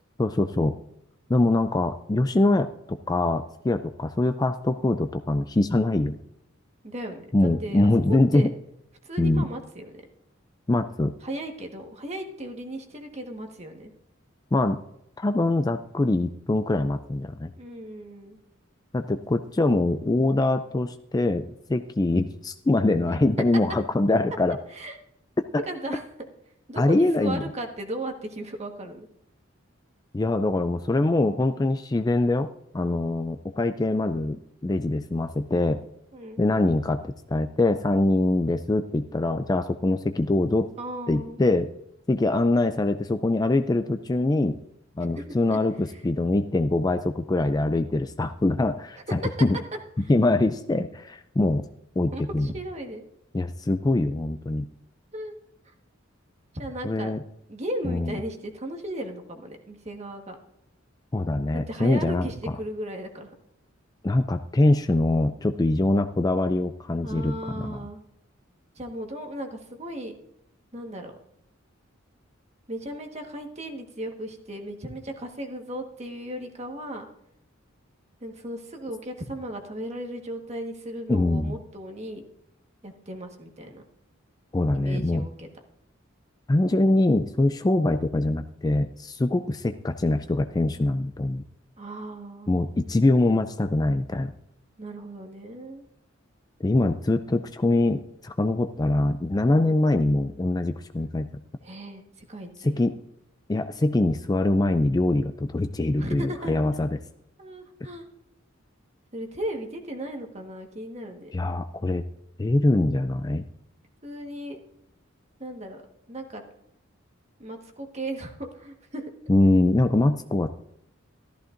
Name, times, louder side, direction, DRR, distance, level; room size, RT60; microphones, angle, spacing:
voice 1, 0.2-0.7 1.3-6.2 7.3-8.5 9.2-9.5 10.7-11.1 14.5-14.8 15.2-17.5 18.9-24.6 26.8-27.4 30.1-32.5 32.7-35.8 36.4-40.7 41.1-41.7 42.1-44.6 45.0-49.6 50.1-51.7 52.0-52.5 53.3-54.7 56.8-57.2 57.8-58.1 61.1-62.3 64.0-67.8 81.1-81.5 84.5-85.2 86.5-91.4 92.5-94.3 96.6-101.3 102.6-102.9 103.5-106.9 111.3-112.0 112.4-113.4 119.3-120.5, left 2 dB, 20° left, 9 dB, 0.4 m, -23 dB
voice 2, 6.8-8.5 9.0-9.9 11.2-13.9 17.6-18.4 23.1-23.2 24.7-25.0 25.6-26.0 26.7-29.1 36.1-36.4 40.8-41.4 49.2-49.3 50.0-50.1 52.1-53.0 55.1-55.3 56.5-57.1 57.5-60.4 61.5-63.3 67.0-68.0 68.8-70.2 70.7-71.2 72.7-77.1 78.2-82.2 82.8-83.8 84.7-85.5 91.8-92.5 94.8-95.9 99.4-99.7 101.6-102.0 102.3-102.8 106.0-106.8 107.4-108.0 109.1-111.3 114.0-114.6 115.4-115.8 116.1-116.4 117.4-119.0, right 1 dB, 35° right, 4 dB, 1.4 m, -36 dB
14.0 x 13.5 x 2.6 m, 0.77 s
head